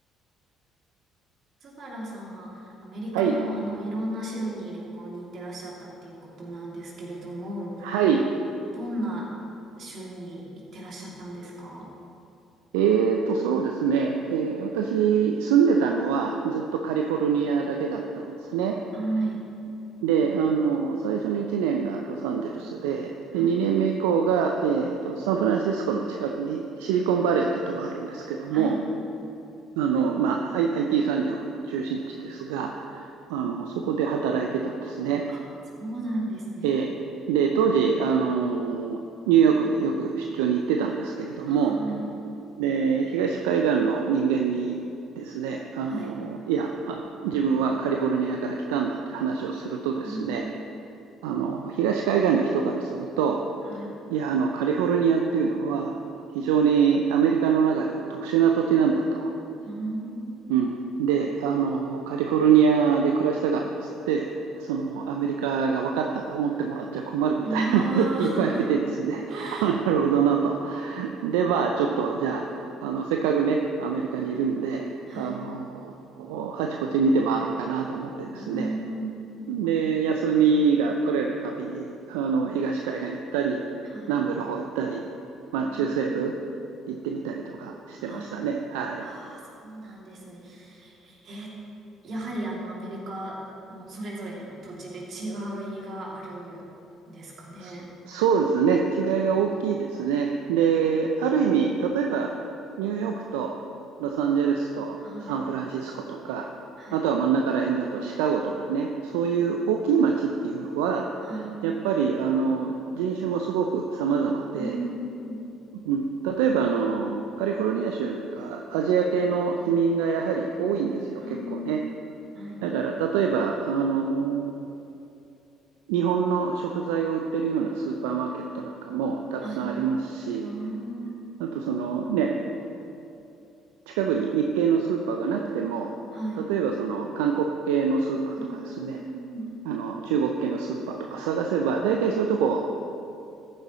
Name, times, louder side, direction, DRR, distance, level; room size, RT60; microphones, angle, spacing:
voice 1, 1.6-7.9 8.7-9.3 9.8-10.5 10.7-11.9 18.9-19.4 23.3-23.5 28.5-28.9 35.3-35.4 35.8-36.7 41.4-42.0 45.8-46.1 50.0-50.4 53.6-53.9 59.6-60.5 67.4-68.8 69.3-69.7 75.1-75.4 78.2-79.2 83.8-84.1 85.6-86.1 88.0-88.4 89.0-91.5 92.0-93.4 93.7-96.6 97.1-97.9 105.0-105.4 106.8-107.0 111.2-111.6 114.6-115.4 121.2-121.8 122.3-122.6 129.4-129.6 130.4-131.1 136.1-136.5 138.4-139.5, right 1 dB, 55° right, -3 dB, 2.6 m, -35 dB
voice 2, 7.8-8.2 12.7-18.8 20.0-28.7 29.8-35.2 36.6-36.9 37.3-39.0 39.3-41.8 42.6-44.8 45.2-50.4 51.2-53.4 54.1-56.0 56.3-59.3 60.5-64.3 64.6-74.9 75.2-78.7 79.5-83.6 84.1-85.0 85.5-86.3 86.9-89.0 97.6-97.7 98.1-102.3 102.8-103.5 104.0-105.0 105.3-106.5 106.9-111.1 111.6-114.8 115.9-121.8 122.6-124.7 125.9-130.5 131.4-132.3 133.9-135.9 136.5-138.4 138.8-139.0 139.7-142.6, right 6 dB, 75° right, 2 dB, 0.5 m, -25 dB
14.0 x 9.7 x 3.1 m, 2.7 s
hypercardioid pair, 50°, 0 cm